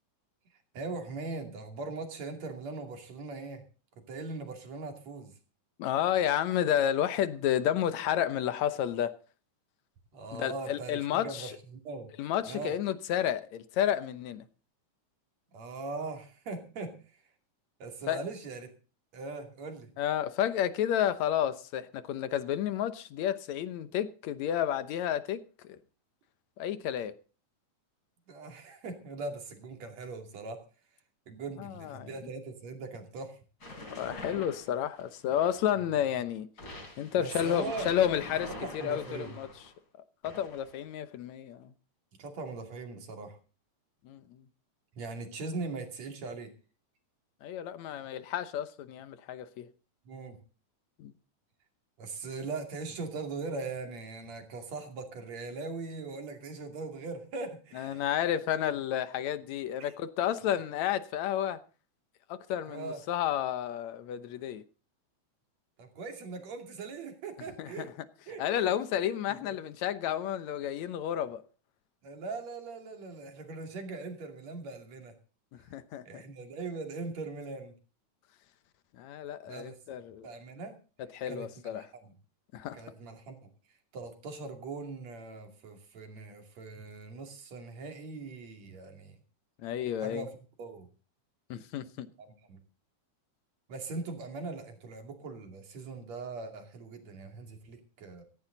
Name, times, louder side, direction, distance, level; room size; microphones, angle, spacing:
voice 1, 0.7-3.6 4.1-5.3 10.1-12.1 12.5-12.7 15.5-16.9 17.8-18.7 19.1-19.9 28.3-30.6 31.3-33.4 35.7-35.9 37.2-37.9 38.6-39.4 42.2-43.3 45.0-46.5 50.1-50.4 52.0-58.0 59.8-59.9 62.7-63.0 65.8-67.9 68.3-68.7 69.3-69.6 72.0-75.1 76.1-77.7 79.5-79.8 80.2-80.8 81.3-82.1 82.7-83.4 83.9-89.2 90.0-90.3 90.6-90.9 92.2-92.6 93.7-98.2, right 3 dB, 60° right, 3.8 m, -40 dB
voice 2, 5.8-9.1 10.3-11.5 12.2-14.5 18.1-18.2 20.0-25.8 26.6-27.2 31.6-32.1 33.9-36.5 37.0-39.5 40.2-41.7 44.1-44.4 47.4-49.7 51.0-51.1 57.8-61.6 62.3-64.6 67.6-67.9 68.4-71.4 75.7-76.2 78.9-80.3 81.1-81.8 82.5-82.8 89.6-90.3 91.5-92.1, left 10 dB, 70° left, 2.1 m, -31 dB
sound 1, 33.6-35.9 36.6-39.7 40.2-40.8, left 2 dB, 30° left, 4.9 m, -45 dB
16.5 x 14.5 x 3.9 m
omnidirectional pair, 3.5 m